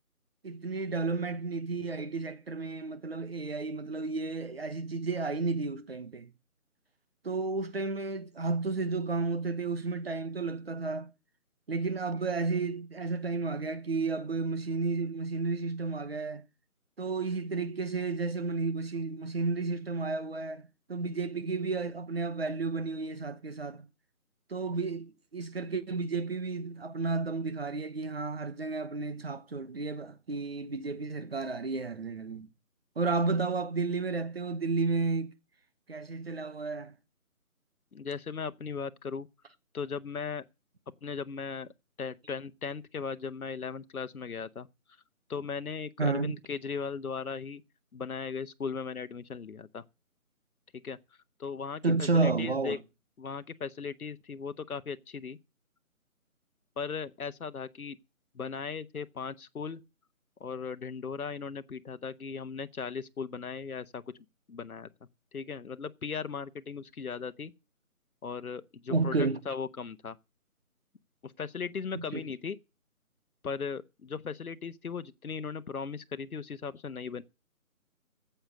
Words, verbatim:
इतनी डेवलपमेंट नहीं थी आईटी सेक्टर में, मतलब एआई, मतलब ये ऐसी चीजें आई नहीं थी उस टाइम पे। तो उस टाइम में हाथों से जो काम होते थे उसमें टाइम तो लगता था, लेकिन अब ऐसी ऐसा टाइम आ गया कि अब मशीनी मशीनरी सिस्टम आ गया है। तो इसी तरीके से जैसे मशीनरी सिस्टम आया हुआ है, तो बीजेपी की भी अपने आप वैल्यू बनी हुई है साथ के साथ। तो भी इस करके बीजेपी भी अपना दम दिखा रही है कि हाँ हर जगह अपने छाप छोड़ रही है कि बीजेपी सरकार आ रही है हर जगह में। और आप बताओ, आप दिल्ली में रहते हो, दिल्ली में कैसे चला हुआ है? जैसे मैं अपनी बात करूँ, तो जब मैं अपने जब मैं टेंथ टेंथ के बाद जब मैं इलेवेंथ क्लास में गया था, तो मैंने एक हाँ। अरविंद केजरीवाल द्वारा ही बनाए गए स्कूल में मैंने एडमिशन लिया था। ठीक है। तो वहाँ की अच्छा, फैसिलिटीज वाह। देख वहाँ की फैसिलिटीज थी वो तो काफ़ी अच्छी थी, पर ऐसा था कि बनाए थे पांच स्कूल और ढिंढोरा इन्होंने पीटा था कि हमने चालीस स्कूल बनाए या ऐसा कुछ बनाया था। ठीक है, मतलब पीआर मार्केटिंग उसकी ज़्यादा थी और जो ओके। प्रोडक्ट था वो कम था। फैसिलिटीज में ओके। कमी नहीं थी, पर जो फैसिलिटीज थी वो जितनी इन्होंने प्रॉमिस करी थी उस हिसाब से नहीं बन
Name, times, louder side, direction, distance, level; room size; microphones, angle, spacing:
voice 1, 0.4-6.3 7.2-11.1 11.7-16.4 17.0-20.6 20.9-23.9 24.5-32.5 33.0-35.3 35.9-36.9 46.0-46.4 51.8-52.8 68.9-69.4 71.9-72.2, right 3 dB, 45° right, 1.1 m, -32 dB
voice 2, 37.9-39.3 39.7-40.4 41.0-41.7 42.0-44.7 45.3-47.6 47.9-49.8 50.7-51.0 51.4-52.8 53.2-55.4 56.8-58.0 58.3-59.8 60.4-64.0 64.5-64.9 65.3-67.5 68.2-70.2 71.2-72.6 73.4-77.2, left 5 dB, 80° left, 1.0 m, -37 dB
10.0 x 8.0 x 7.9 m
figure-of-eight pair, 165°, 43 cm